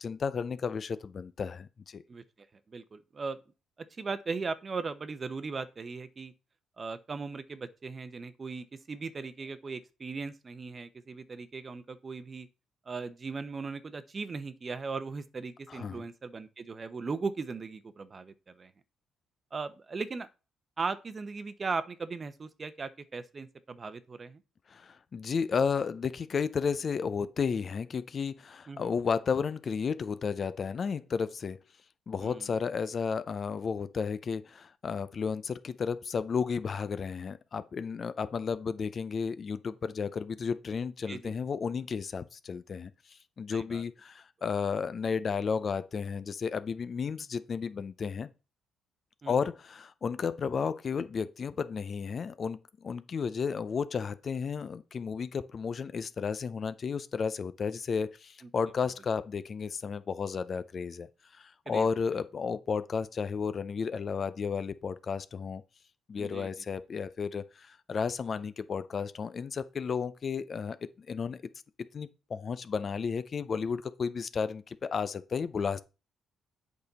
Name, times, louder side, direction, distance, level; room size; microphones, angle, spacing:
voice 1, 0.0-2.0 15.7-16.1 24.7-31.6 32.1-48.3 49.3-61.1 61.3-65.6 66.1-71.4 71.9-75.8, left 6 dB, 45° left, 0.5 m, -33 dB
voice 2, 2.7-3.4 4.0-6.3 6.8-12.5 12.9-18.7 19.5-20.3 20.8-24.4 28.7-28.9 32.2-32.5 41.1-41.3 43.5-43.8 49.2-49.3 61.7-61.9 66.2-66.5, right 4 dB, 35° right, 0.8 m, -38 dB
8.1 x 5.1 x 4.1 m
cardioid pair, 90°, 0 cm